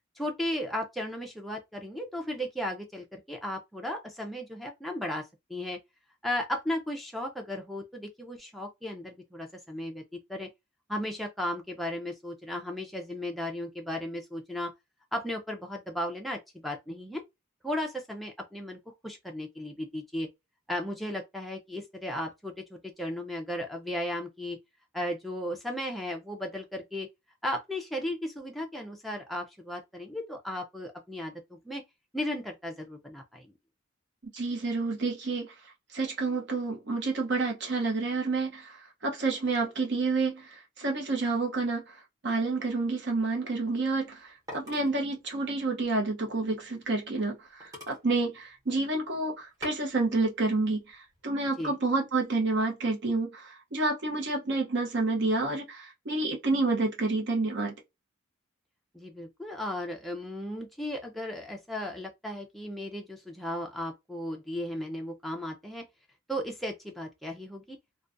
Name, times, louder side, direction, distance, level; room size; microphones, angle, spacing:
voice 1, 0.2-5.8 6.2-10.0 10.3-10.5 10.9-14.7 15.1-17.2 17.6-20.3 20.7-24.6 24.9-27.1 27.4-31.8 32.1-33.5 51.6-51.8 58.9-65.8 66.3-67.8, left 1 dB, ahead, 0.3 m, -35 dB
voice 2, 34.3-35.5 35.9-42.0 42.2-57.7, right 3 dB, 55° right, 0.8 m, -29 dB
sound 1, 43.9-46.9 47.3-47.4 47.6-49.0 49.3-50.2 50.7-51.2, equal, 15° right, 0.9 m, -46 dB
2.3 x 2.2 x 2.5 m
head